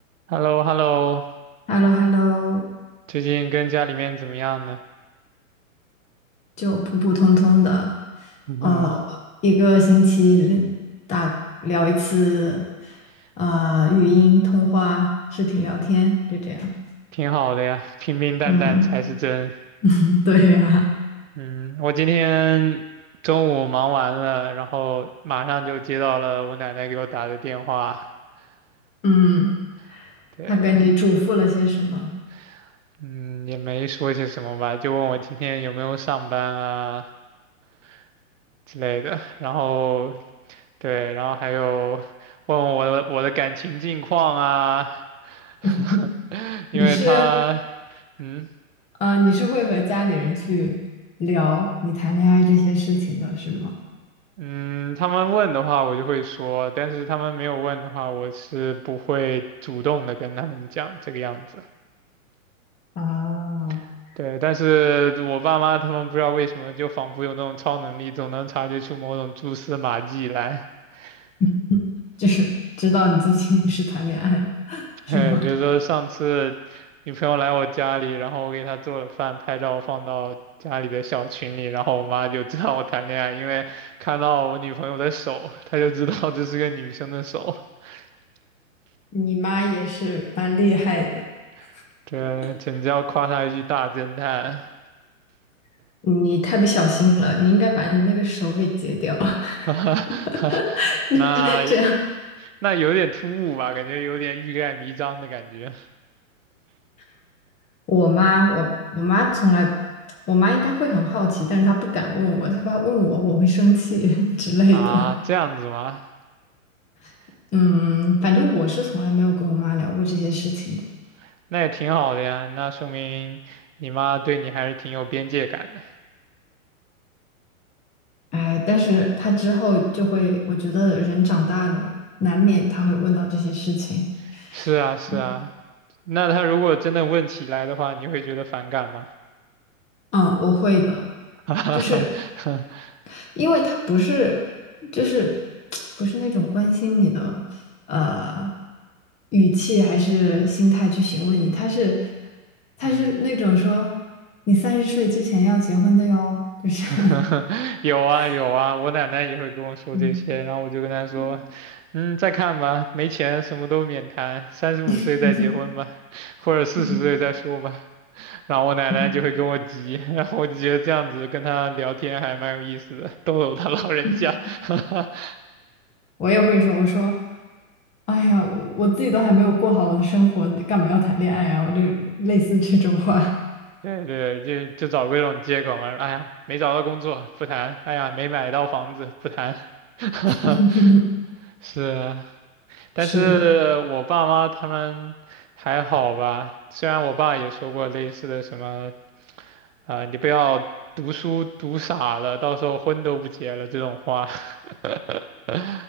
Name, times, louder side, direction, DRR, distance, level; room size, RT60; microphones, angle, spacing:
voice 1, 0.3-1.2 3.1-4.8 8.5-8.9 15.8-15.9 17.1-19.6 21.4-22.8 23.2-28.1 30.4-30.8 32.3-32.6 33.0-37.1 37.9-38.0 38.7-40.2 40.5-47.6 48.2-48.5 54.4-61.6 63.7-63.8 64.2-70.6 70.9-71.3 75.1-88.1 92.1-94.7 99.7-100.8 101.1-101.7 102.4-105.9 114.7-116.0 121.2-125.9 134.5-135.5 136.1-139.1 141.5-142.9 152.9-153.3 156.8-167.8 168.1-175.4 183.8-189.7 190.0-190.9 191.6-192.3 192.7-198.9 199.4-199.6 199.9-200.7 201.0-205.8, right 9 dB, 65° right, 10 dB, 0.6 m, -24 dB
voice 2, 1.7-2.7 6.6-7.9 8.6-9.2 9.4-10.7 11.1-11.4 11.6-12.7 13.4-16.7 18.4-18.9 19.8-20.9 29.0-29.5 29.9-30.1 30.5-32.1 45.6-46.0 46.7-47.3 49.0-50.8 51.2-53.7 63.0-63.8 71.4-71.8 72.2-72.5 72.8-75.5 89.1-91.2 96.0-99.7 100.5-101.9 107.9-109.7 110.3-115.1 117.5-120.8 128.3-131.9 132.2-134.1 134.3-134.7 140.1-141.0 141.7-142.0 143.1-144.4 144.9-145.4 146.0-147.4 147.9-148.5 149.3-152.0 152.8-153.9 154.5-157.2 158.2-158.3 159.9-160.1 161.2-161.3 164.9-165.5 166.8-167.0 168.9-169.1 174.0-174.1 176.2-177.2 178.1-183.3 190.4-191.1 193.0-193.4, left 1 dB, 15° left, 2 dB, 0.8 m, -19 dB
12.0 x 5.2 x 3.3 m, 1.2 s
hypercardioid pair, 140°, 42 cm